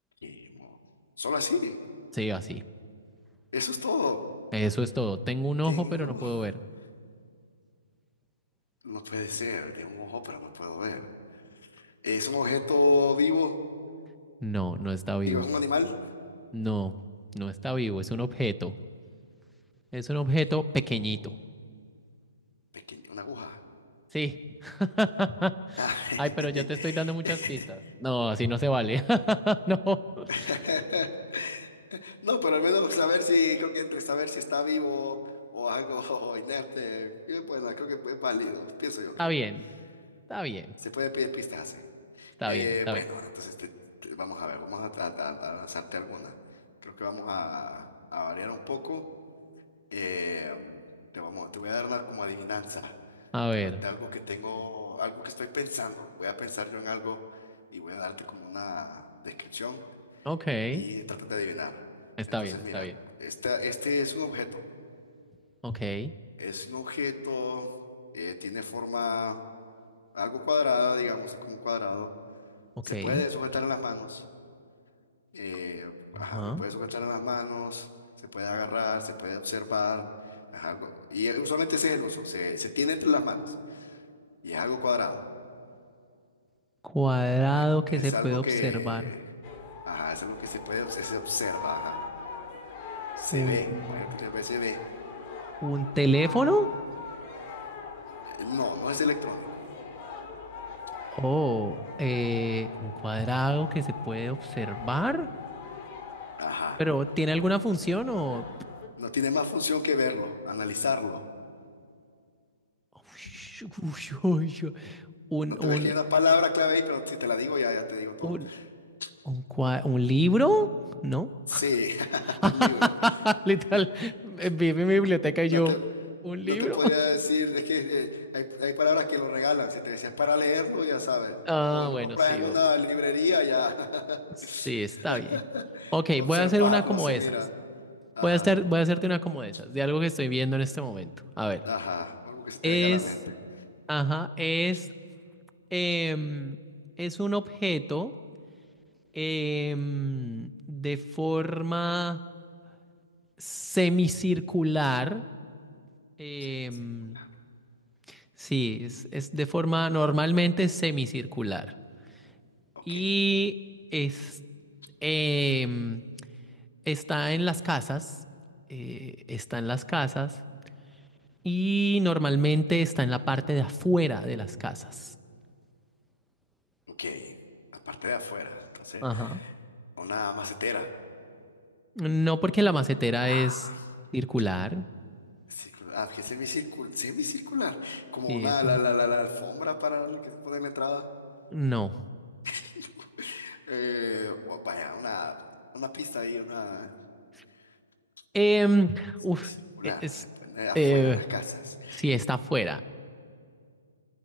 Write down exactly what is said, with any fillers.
Y mo- Solo así. Sí, así. Eso es todo. Eso es todo. Tengo un ojo, pero no puedo ver. No puede ser. Tengo un ojo, pero no puedo ver. ¿Es un objeto vivo? No, no está Digo, ¿es vivo. un animal? No, no está vivo. Es un objeto. Es un objeto pequeñito. Pequeño, una aguja. Sí. Ay, pero yo te estoy dando muchas pistas. No, así no se vale. No. No, pero al menos saber si, creo que entre saber si está vivo o algo inerte, eh, bueno, creo que es válido, pienso yo. Está bien. Está bien. Se puede pedir pistas así. Está bien. Eh, Está bien. Bueno, entonces te- te- vamos a ver, vamos a tratar de lanzarte alguna. Creo que vamos a, a variar un poco. Eh, te, vamos, te voy a dar una como adivinanza A de, de ver. algo que tengo, algo que estoy pensando. Voy a pensar yo en algo y voy a darte como una descripción Ok. y tratar de adivinar. Está bien, Entonces, está bien. mira, esta- este es un objeto. Ok. Es un objeto, eh, tiene forma algo cuadrada, digamos, como un cuadrado. Ok. Se puede sujetar en las manos. eh, ajá, lo Ajá. puede sujetar en las manos, se puede agarrar, se puede observar. Ajá, algo- y eh, usualmente ese es el uso, se, se tiene entre las manos. Y es algo cuadrado. Cuadrado que se Es puede algo observar. que, ajá, es algo que se puede, se, se observa, ajá. Se ve, la Un, mayoría de veces se ve. un teléfono. No, no es electrónico. Oh, eh, un cuadrado que se puede observar. Ajá. Pero ¿tiene alguna función o...? No tiene más función que verlo, analizarlo. Ush, ush, ush, Un, No te dejé un, una palabra clave ahí, pero si te la digo ya, ya te digo todo. un, un, cua- un libro, ¿no? Sí, un libro. Literal, eh, vi en mi biblioteca y No yo, te, ¿un no te libro? podría decir, es que eh, hay, hay palabras que lo regalan. Si te decías para leerlo, ya sabes. O Ah, lo bueno, compras sí, en una obvio. librería, ya. Sí, está bien. Ok, voy a hacer una Observarlo, como sí, esas. mira. Voy a hacer, voy a Ajá, hacerte una como esas, de algo que estoy viendo en este momento. A ver. ajá. Algo que se te venga a la Es, mente. ajá, es, em, es un objeto em, de forma semicircular. em, Semicircular. sí, es, es de forma normalmente semicircular. Ok. Y es, em, está en las casas, eh, está en las casas y normalmente está en la parte de afuera de las casas. Ok. Aparte de afuera. Entonces, Ajá. una macetera. No porque la macetera es circular. Circular. Ah, que semicircular. Semicircular. Como Sí, una, la, eso. la, la, la alfombra para el que se pone en la entrada. No. Eh, oh, vaya, una, una pista ahí, una Em, uf, semicircular. Se es, pone afuera de las eh, casas. sí, está afuera.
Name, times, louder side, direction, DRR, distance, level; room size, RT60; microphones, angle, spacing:
voice 1, 0.2-0.8 1.2-1.8 3.5-4.2 5.6-6.5 8.8-11.1 12.0-13.6 15.3-16.0 22.9-23.6 25.8-27.7 30.3-35.2 35.5-39.3 40.8-41.8 42.2-43.7 44.0-46.3 46.8-49.0 49.9-50.8 51.1-52.9 53.5-57.2 57.7-59.8 60.7-61.8 62.4-62.9 63.2-64.6 66.4-67.7 68.1-69.4 70.1-72.1 72.8-74.2 75.3-77.9 78.3-84.0 84.4-85.2 87.9-89.2 89.9-92.0 93.2-94.8 98.4-99.5 106.4-106.8 109.0-111.2 115.5-118.6 119.0-119.1 121.5-122.9 123.7-123.8 124.4-124.5 125.5-125.8 126.4-131.4 131.7-137.5 138.2-138.5 141.6-143.2 156.4-157.3 162.9-163.1 177.0-177.3 177.9-179.5 180.0-180.9 183.2-183.8 185.5-191.1 192.4-195.3 195.7-196.9 199.4-202.1, left 4 dB, 80° left, 6 dB, 2.0 m, -30 dB
voice 2, 2.1-2.6 4.5-6.6 14.4-15.5 16.5-17.0 17.3-18.7 19.9-21.2 24.1-25.8 26.2-30.5 39.2-39.6 40.3-40.7 42.4-43.0 53.3-53.8 60.3-60.8 62.2-62.9 65.6-66.1 72.9-73.2 76.3-76.6 86.8-89.0 93.3-94.2 95.6-96.7 101.1-105.3 106.8-108.4 113.1-115.0 115.3-115.9 118.2-118.5 119.3-120.7 121.0-121.6 122.4-125.7 126.2-126.9 131.5-132.5 134.6-135.3 135.9-137.2 138.2-141.1 141.4-141.6 142.6-143.0 143.9-144.9 145.7-146.6 147.0-148.1 149.1-152.2 153.4-155.2 156.2-157.2 158.1-161.7 162.9-163.5 163.9-164.3 165.0-166.0 166.9-168.1 168.7-170.3 171.4-175.1 179.0-179.4 182.0-183.5 184.1-184.8 188.3-188.8 191.5-191.9 198.3-199.5 199.8-200.1 200.7-201.2 201.9-202.8, equal, ahead, 10 dB, 0.5 m, -27 dB
sound 1, 89.4-108.9, left 5 dB, 30° left, 2.3 m, -41 dB
29.0 x 11.0 x 9.8 m, 2.3 s
hypercardioid pair, 165°, 0 cm